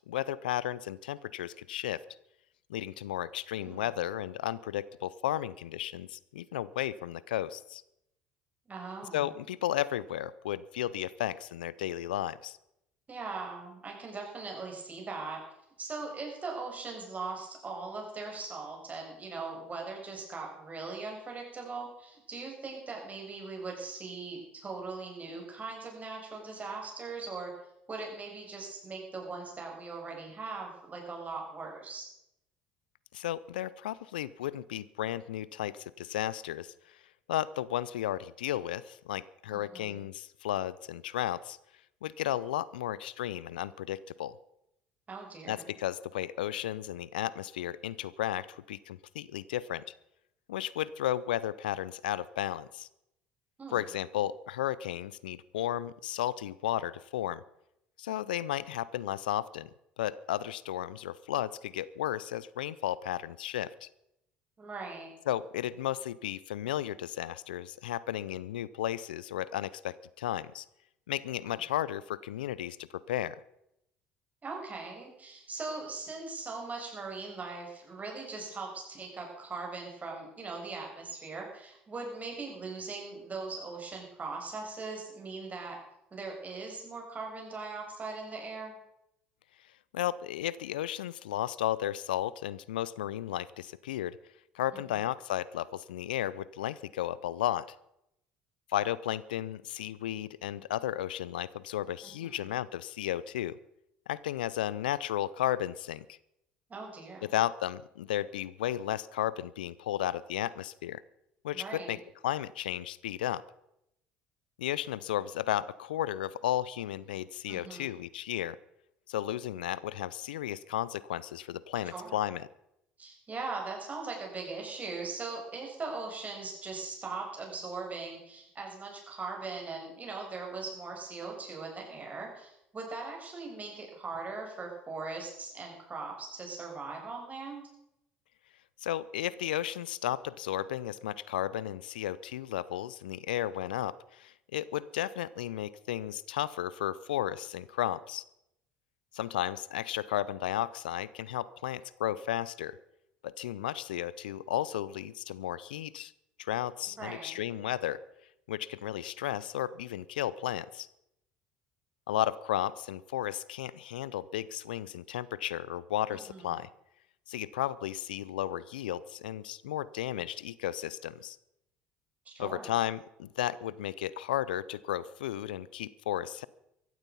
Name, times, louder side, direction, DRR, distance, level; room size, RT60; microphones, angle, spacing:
voice 1, 0.1-2.0 2.7-7.8 9.1-12.6 33.1-36.7 37.3-41.6 42.0-44.3 45.5-49.8 50.5-52.9 53.7-57.4 58.0-59.7 60.0-63.9 65.3-70.6 71.1-73.4 89.9-94.2 94.5-97.7 98.7-103.6 104.1-106.2 107.2-111.0 111.4-113.4 114.6-118.6 119.1-122.5 138.8-148.2 149.1-152.8 153.2-156.1 156.4-158.0 158.5-160.9 162.1-166.7 167.3-171.4 172.4-176.5, left 13 dB, 85° left, 20 dB, 0.5 m, -34 dB
voice 2, 3.6-3.9 8.7-9.3 13.1-15.4 15.8-27.5 27.9-32.1 39.5-39.9 45.1-45.7 53.6-53.8 64.6-65.1 71.4-71.6 74.4-85.8 86.1-88.8 94.7-95.0 102.0-102.4 106.7-107.3 111.5-112.0 117.5-117.9 121.9-122.2 123.0-137.6 156.9-157.4 166.3-166.5 172.2-172.7, right 3 dB, 30° right, 0 dB, 6.8 m, -40 dB
15.5 x 14.5 x 5.4 m, 0.82 s
hypercardioid pair, 65°, 5 cm